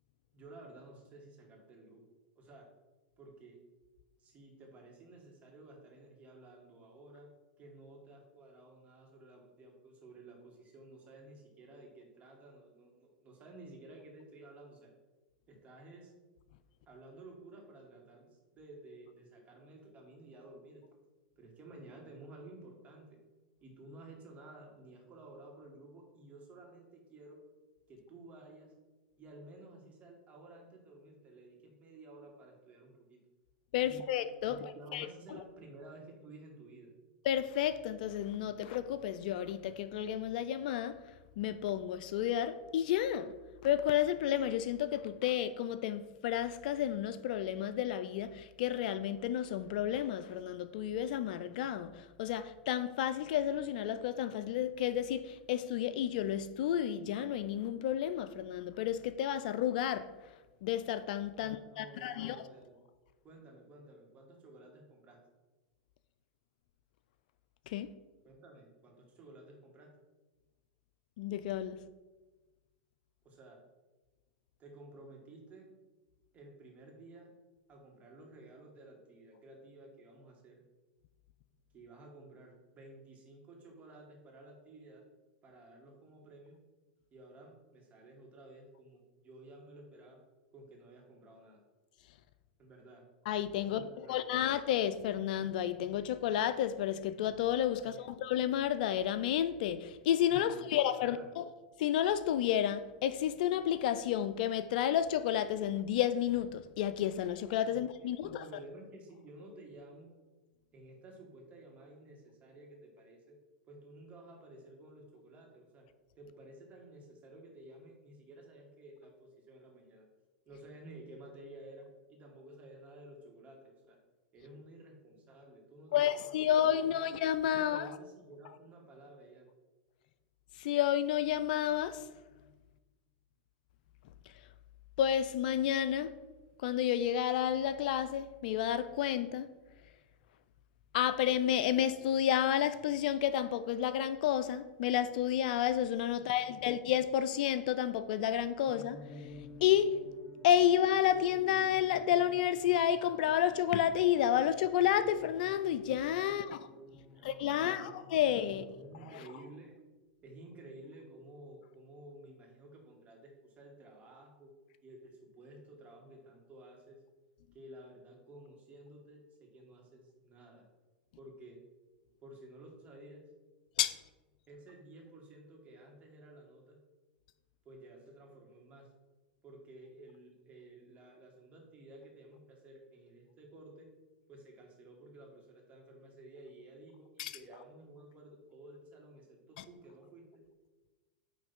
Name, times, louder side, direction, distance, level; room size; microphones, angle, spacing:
voice 1, 0.3-2.0 2.4-2.7 3.2-3.6 4.2-7.3 7.6-14.9 15.5-16.1 16.9-20.8 21.4-23.2 23.6-27.4 27.9-28.7 29.2-33.2 33.8-34.1 34.4-36.9 61.4-62.8 63.2-65.2 68.2-69.9 73.2-73.6 74.6-75.7 76.3-77.3 77.7-80.6 81.7-85.0 85.4-86.6 87.1-90.2 90.5-91.6 92.6-93.0 93.6-94.4 97.8-98.0 100.3-101.4 107.7-110.1 110.7-113.4 113.7-115.9 116.2-120.1 120.5-124.0 124.3-127.1 127.4-129.5 146.1-146.8 156.2-156.6 156.9-157.9 158.5-159.8 160.2-164.5 164.8-167.0 167.5-170.6 171.2-171.6 172.2-173.3 174.5-176.8 177.7-178.9 179.4-183.9 184.3-190.4, right 2 dB, 30° right, 2.0 m, -53 dB
voice 2, 33.7-34.6 34.9-35.4 37.2-41.0 41.4-43.3 43.6-62.4 67.7-67.9 71.2-71.8 93.3-101.5 101.8-108.4 125.9-127.9 130.5-132.1 134.3-134.4 135.0-136.1 136.6-139.5 140.9-149.3 149.6-150.0 150.4-156.6 157.2-158.6 173.8-174.0 187.2-187.4 189.6-189.7, left 10 dB, 65° left, 0.4 m, -31 dB
sound 1, 148.7-159.2, left 3 dB, 15° left, 0.8 m, -54 dB
9.1 x 3.2 x 4.4 m
hypercardioid pair, 105°, 5 cm